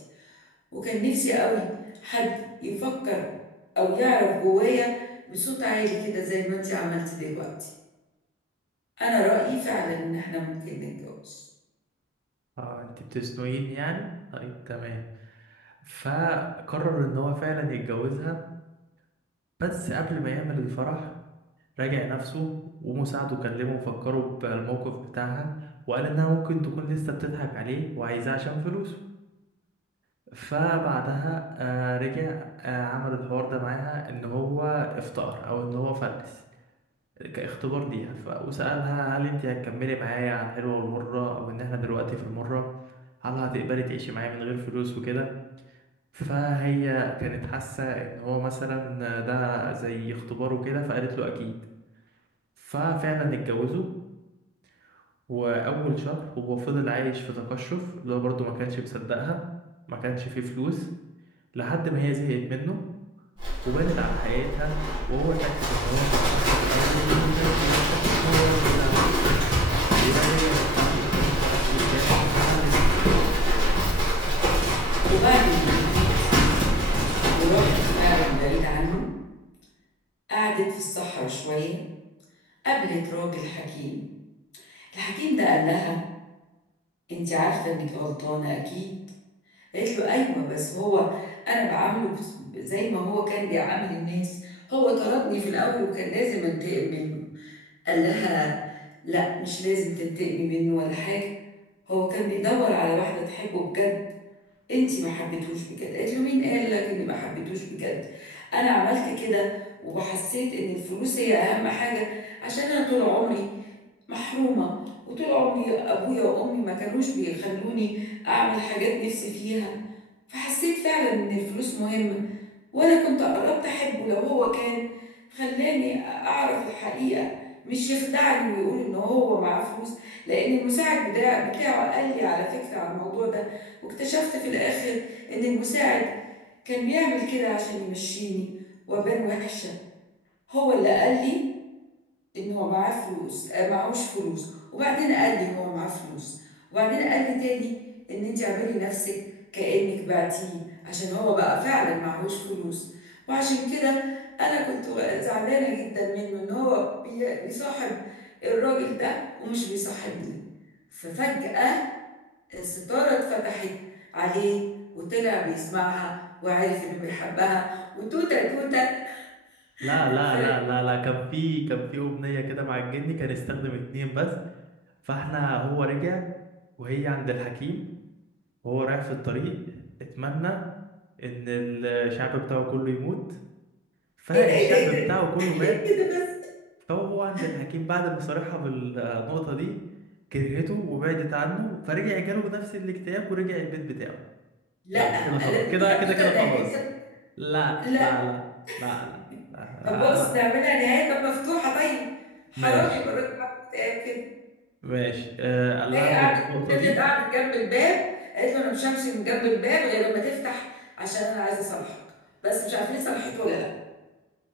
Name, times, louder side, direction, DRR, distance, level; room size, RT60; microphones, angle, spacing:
voice 1, 0.7-1.7 2.0-2.3 2.6-3.3 3.8-7.5 9.0-10.9 11.2-11.4 75.1-76.3 77.3-79.1 80.3-81.8 82.6-84.0 84.7-86.0 87.1-88.9 89.7-97.6 97.8-101.3 101.9-104.0 104.7-113.7 114.1-114.7 115.1-119.7 120.3-122.4 122.7-124.9 125.3-127.3 127.6-136.1 136.7-138.5 138.9-139.7 140.5-141.4 142.3-144.4 144.7-146.3 146.7-147.7 148.1-149.2 149.5-160.4 161.0-161.8 162.5-163.7 164.1-164.6 164.9-166.1 166.4-169.3 169.8-170.0 170.3-170.5 184.3-185.1 185.4-186.3 187.4-187.5 194.8-196.8 197.8-198.1 198.7-198.9 199.8-202.0 202.5-203.5 203.7-204.2 205.9-206.3 206.7-212.0 212.4-213.7, left 1 dB, 55° left, -3 dB, 1.1 m, -25 dB
voice 2, 12.6-15.0 15.6-18.4 19.6-21.1 21.8-22.5 22.8-25.5 25.9-29.0 30.3-36.2 37.2-42.7 43.2-45.3 46.1-51.5 52.6-53.9 55.3-59.4 59.9-60.9 61.5-62.8 63.6-64.8 65.1-69.1 70.0-72.9 169.8-174.4 175.1-176.3 176.8-177.8 178.6-179.6 180.2-180.7 181.2-183.2 184.2-185.7 186.9-189.8 190.3-194.2 194.9-196.6 197.4-198.4 198.8-199.2 199.5-200.3 202.6-202.9 204.8-206.9, right 3 dB, 50° right, 5 dB, 0.3 m, -28 dB
Livestock farm animals working animals, 63.4-78.9, equal, 25° right, 0.9 m, -23 dB
3.2 x 2.7 x 3.8 m, 1.0 s
head